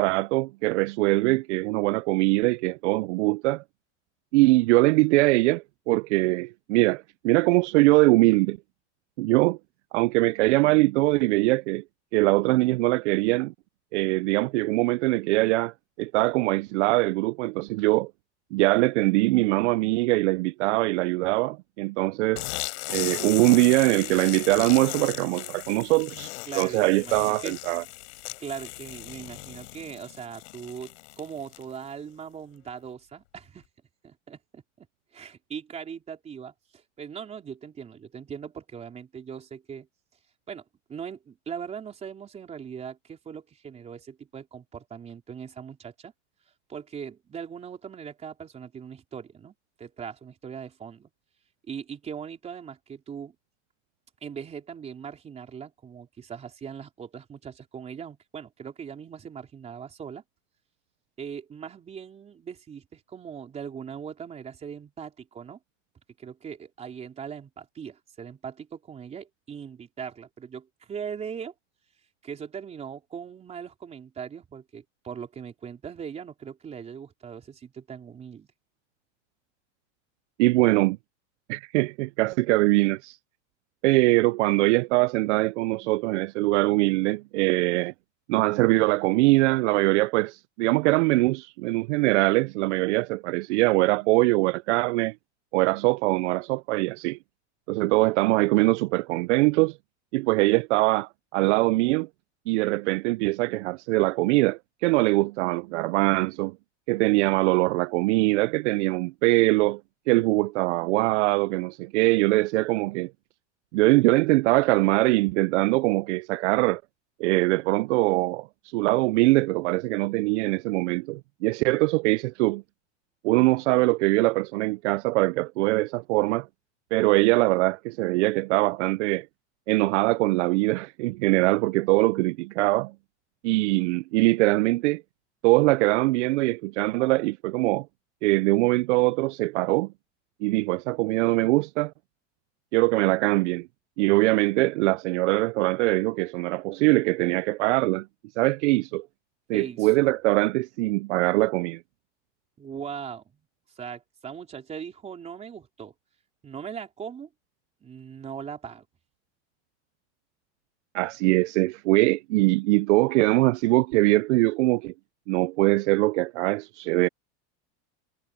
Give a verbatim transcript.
barato, que resuelve, que es una buena comida y que a todos nos gusta. Y yo la invité a ella porque, mira, mira cómo soy yo de humilde. Yo, aunque me caía mal y todo y veía que, que las otras niñas no la querían, eh, digamos que llegó un momento en el que ella ya estaba como aislada del grupo, entonces yo ya le tendí mi mano amiga y la invitaba y la ayudaba. Entonces eh, hubo un día en el que la invité al almuerzo para que almorzara con nosotros. Claro, entonces ahí estaba que, sentada. Claro que me imagino que, o sea, tú como toda alma bondadosa y caritativa, pues no, no, yo te entiendo, yo te entiendo porque obviamente yo sé que, bueno, no en, la verdad no sabemos en realidad qué fue lo que generó ese tipo de comportamiento en esa muchacha, porque de alguna u otra manera cada persona tiene una historia, ¿no? Detrás, una historia de fondo. Y, y qué bonito además que tú, en vez de también marginarla, como quizás hacían las otras muchachas con ella, aunque bueno, creo que ella misma se marginaba sola, eh, más bien decidiste como de alguna u otra manera ser empático, ¿no? Porque creo que ahí entra la empatía, ser empático con ella e invitarla. Pero yo creo que eso terminó con malos comentarios porque por lo que me cuentas de ella, no creo que le haya gustado ese sitio tan humilde. Y bueno, casi que adivinas. Pero cuando ella estaba sentada ahí con nosotros en ese lugar humilde, eh, nos han servido la comida, la mayoría pues, digamos que eran menús, menús generales, la mayoría se parecía, o era pollo, o era carne, o era sopa, o no era sopa, y así. Entonces todos estamos ahí comiendo súper contentos, y pues ella estaba al lado mío, y de repente empieza a quejarse de la comida, que no le gustaban los garbanzos, que tenía mal olor la comida, que tenía un pelo, que el jugo estaba aguado, que no sé qué. Yo le decía como que, yo, yo la intentaba calmar e intentando como que sacar eh, de pronto su lado humilde, pero parece que no tenía en ese momento. Y es cierto eso que dices tú, uno no sabe lo que vive la persona en casa para que actúe de esa forma, pero ella la verdad es que se veía que estaba bastante enojada con la vida en general porque todo lo criticaba y, y literalmente todos la quedaban viendo y escuchándola y fue como que de un momento a otro se paró y dijo, esa comida no me gusta, quiero que me la cambien. Y obviamente la señora del restaurante le dijo que eso no era posible, que tenía que pagarla. ¿Y sabes qué hizo? Se fue del restaurante sin pagar la comida. Wow. O sea, esa muchacha dijo, no me gustó, no me la como, no la pago. Así es, se fue y, y todos quedamos así boquiabiertos y yo como que no puede ser lo que acaba de suceder.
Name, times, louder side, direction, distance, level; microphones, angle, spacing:
voice 1, 0.0-3.6 4.3-8.6 9.2-9.6 9.9-11.8 12.1-13.5 13.9-18.1 18.5-22.5 22.9-26.3 26.6-27.8 80.4-81.0 81.5-83.2 83.8-87.9 88.3-95.1 95.5-97.2 97.7-99.8 100.1-102.1 102.5-106.6 106.9-109.8 110.1-113.1 113.7-116.8 117.2-118.5 118.7-122.6 123.2-126.5 126.9-129.3 129.7-132.9 133.4-135.0 135.4-137.9 138.2-139.9 140.4-141.9 142.7-143.7 144.0-148.1 148.4-149.1 149.5-151.8 160.9-164.9 165.3-167.1, right 22 dB, 75° right, 0.5 m, -22 dB
sound 1, 22.3-31.8, left 19 dB, 75° left, 4.3 m, -37 dB
voice 2, 26.5-27.6 28.4-33.6 34.0-34.9 35.1-39.9 40.5-40.6 40.9-46.1 46.7-51.1 51.7-53.4 54.2-60.2 61.2-65.6 66.2-71.5 72.2-78.5 149.5-149.9 152.6-153.4 153.7-155.9 156.4-157.3 157.8-158.8, right 7 dB, 20° right, 4.1 m, -40 dB
supercardioid pair, 165°, 35 cm